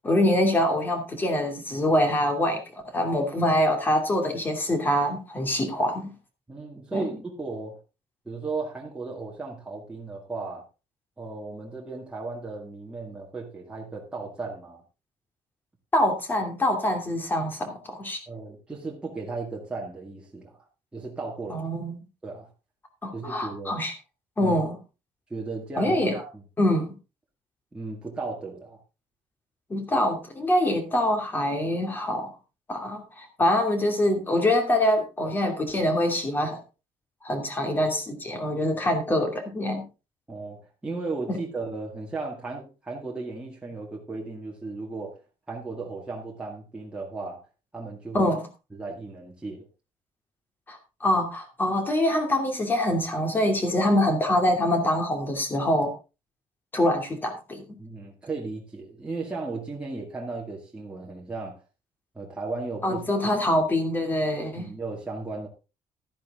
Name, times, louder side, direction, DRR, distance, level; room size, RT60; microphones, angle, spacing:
voice 1, 0.0-2.6 2.9-6.1 6.9-7.1 15.9-18.2 21.5-22.0 23.0-23.9 24.4-24.8 25.8-26.1 26.6-26.9 29.7-32.3 32.7-36.6 37.2-39.8 41.3-41.4 48.1-48.5 50.7-55.9 56.7-57.6 62.8-64.7, left 1 dB, 20° left, 5 dB, 2.6 m, -24 dB
voice 2, 6.5-7.8 8.3-10.6 11.2-14.8 18.3-20.6 20.9-21.6 22.2-22.5 23.1-23.8 24.4-24.6 25.3-26.4 27.7-28.8 40.3-45.2 45.5-47.4 47.7-48.3 48.7-49.7 57.8-61.6 62.2-63.2 63.5-63.6 64.6-65.5, right 3 dB, 10° right, -3 dB, 2.0 m, -35 dB
12.5 x 10.0 x 3.7 m, 0.30 s
cardioid pair, 180°, 11 cm